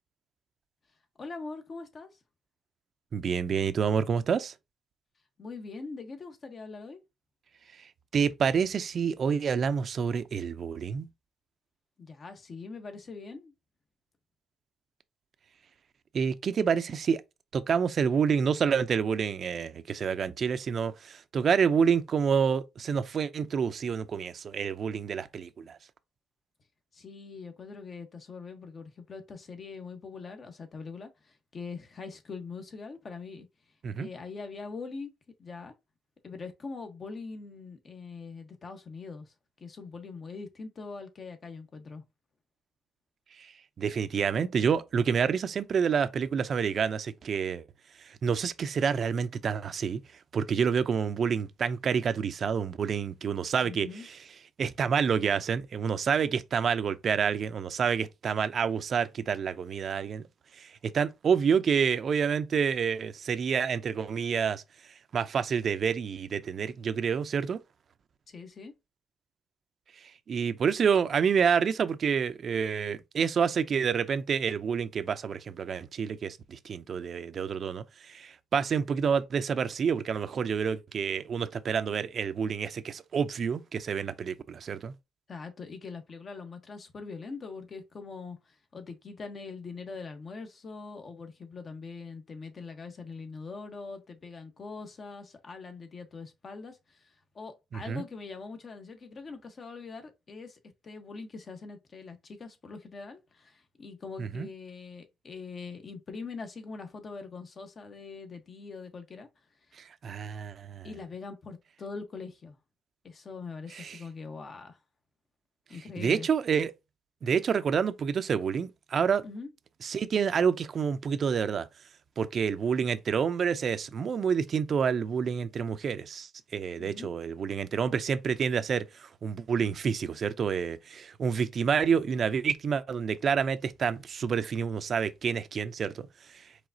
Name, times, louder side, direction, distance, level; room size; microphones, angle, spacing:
voice 1, 1.2-2.1 5.4-7.0 12.0-13.5 26.9-33.5 34.0-35.1 35.4-35.7 36.2-42.0 53.6-54.1 68.3-68.7 85.3-109.3 109.7-109.8 110.8-112.6 113.0-114.8 115.7-116.3 119.2-119.5 126.8-127.1, left 4 dB, 45° left, 1.1 m, -42 dB
voice 2, 3.1-4.5 7.7-11.1 16.1-17.2 17.5-25.8 33.8-34.1 43.4-43.5 43.8-47.6 48.0-50.0 50.3-54.2 54.6-60.3 60.5-64.6 65.1-67.6 70.0-84.9 97.7-98.0 104.2-104.5 109.8-110.9 113.7-114.0 116.0-116.7 117.2-119.2 119.8-121.7 122.2-136.5, right 6 dB, 50° right, 0.5 m, -28 dB
4.9 x 3.4 x 2.7 m
cardioid pair, 90°, 0 cm